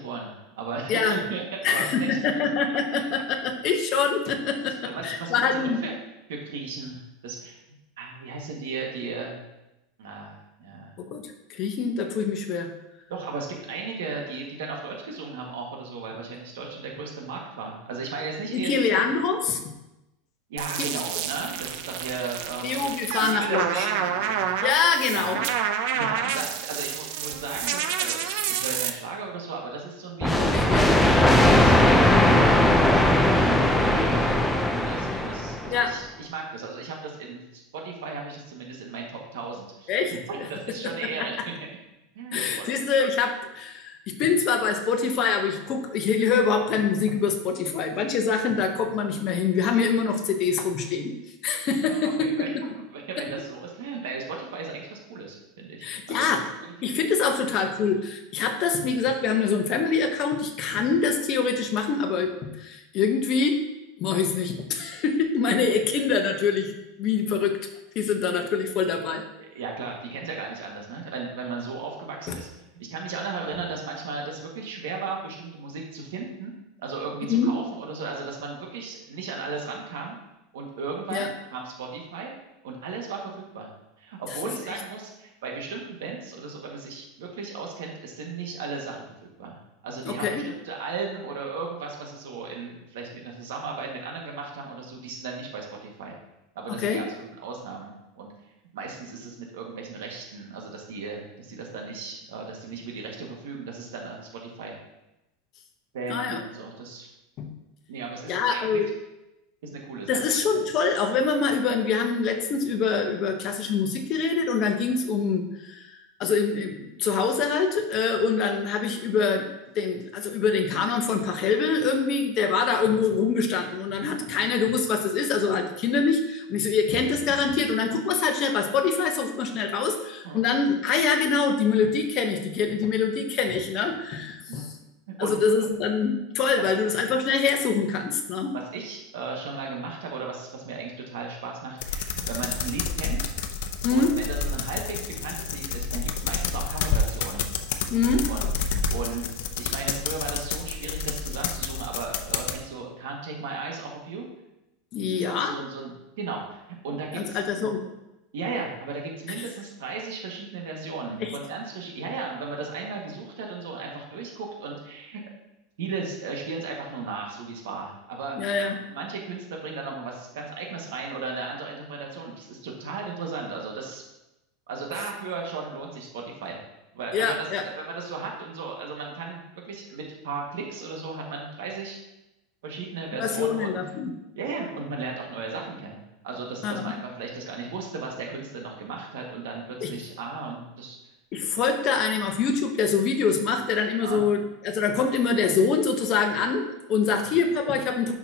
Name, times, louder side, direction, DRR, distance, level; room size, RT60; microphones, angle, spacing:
voice 1, 0.0-2.2 2.6-3.0 4.6-5.9 6.3-7.6 8.0-9.4 10.0-10.9 13.1-19.1 20.5-24.5 25.1-25.5 25.9-31.0 31.4-32.6 33.0-41.4 42.2-42.7 51.9-52.5 52.9-56.5 56.8-57.4 57.8-57.9 60.7-60.9 69.4-76.5 76.8-80.2 80.5-82.3 82.6-83.7 84.0-89.0 89.4-96.2 96.6-98.3 98.7-104.8 105.9-107.1 107.9-108.8 109.6-110.2 110.6-110.7 124.2-124.3 130.2-130.4 134.5-134.7 135.2-135.4 136.5-136.6 138.5-143.3 143.9-147.5 148.3-149.2 149.6-154.3 155.0-157.7 158.3-165.2 165.8-168.4 168.6-174.0 174.7-176.6 176.9-182.0 182.6-183.8 184.3-191.0 194.0-194.2, right 4 dB, 85° right, 0 dB, 1.8 m, -35 dB
voice 2, 0.9-1.2 1.6-4.8 5.0-5.8 11.0-11.2 11.5-12.7 18.5-19.6 20.8-20.9 22.6-23.6 24.6-25.4 30.3-30.8 35.7-35.9 39.9-40.1 41.2-41.3 42.3-51.2 51.4-52.3 55.8-56.4 56.8-63.6 64.0-67.6 67.9-69.2 77.3-77.5 81.1-81.3 90.0-90.4 96.8-97.0 106.1-106.4 107.4-107.5 108.3-108.9 110.1-115.9 116.2-119.5 119.7-134.7 135.2-138.5 143.8-144.1 147.9-148.2 154.9-155.5 157.1-157.8 161.2-161.3 168.3-168.7 177.1-177.6 183.2-184.1 186.6-186.9 189.8-189.9 191.3-198.1, left 5 dB, 30° left, 4 dB, 1.0 m, -25 dB
sound 1, 20.6-28.9, right 9 dB, 55° right, 0.6 m, -29 dB
sound 2, 30.2-35.8, left 1 dB, 5° left, 0.5 m, -19 dB
sound 3, 141.8-152.6, left 5 dB, 70° left, 0.7 m, -29 dB
10.5 x 5.9 x 2.9 m, 0.93 s
supercardioid pair, 170°, 0 cm